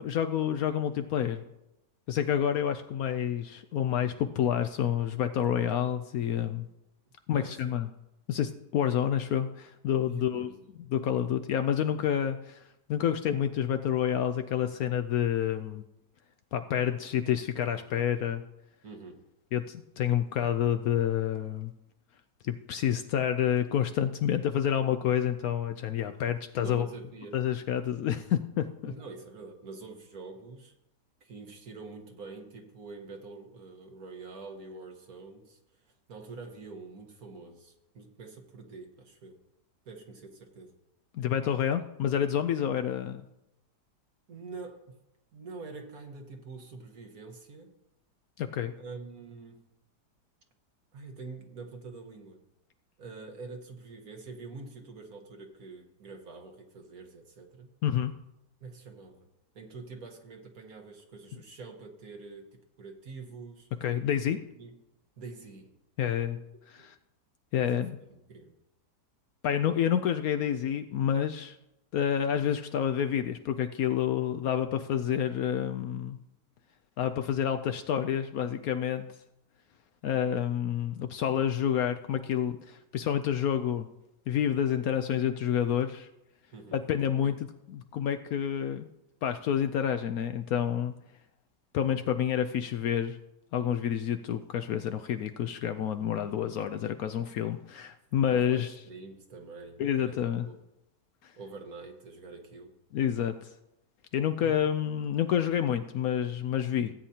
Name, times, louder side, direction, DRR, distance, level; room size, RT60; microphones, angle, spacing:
voice 1, 0.0-1.4 2.1-6.7 7.3-7.9 8.3-10.5 10.8-12.6 12.9-15.8 16.5-18.4 19.5-21.7 22.4-26.9 27.3-28.9 41.1-43.2 48.4-48.7 57.8-58.1 63.8-64.4 66.0-66.4 66.7-66.9 67.5-68.0 69.4-71.6 71.9-76.2 77.0-79.1 80.0-83.9 84.3-86.1 86.7-87.3 87.7-88.9 89.2-90.9 91.7-93.2 93.5-98.7 99.8-100.4 101.2-101.3 102.9-103.5 104.1-106.9, left 9 dB, 70° left, 8 dB, 0.9 m, -28 dB
voice 2, 7.3-7.7 10.1-10.7 18.8-19.2 26.6-27.4 28.9-30.7 31.2-35.6 36.1-39.4 39.9-40.8 44.3-44.9 45.3-47.7 48.8-49.6 50.9-52.4 53.0-57.7 58.6-59.3 59.6-62.4 62.8-63.7 64.6-64.7 65.2-65.7 66.8-66.9 67.6-68.6 86.5-86.8 87.2-87.3 98.3-100.2 100.4-100.6 101.4-102.7 104.4-104.7, right 4 dB, 60° right, 3 dB, 1.7 m, -45 dB
16.5 x 8.9 x 2.8 m, 0.88 s
omnidirectional pair, 1.8 m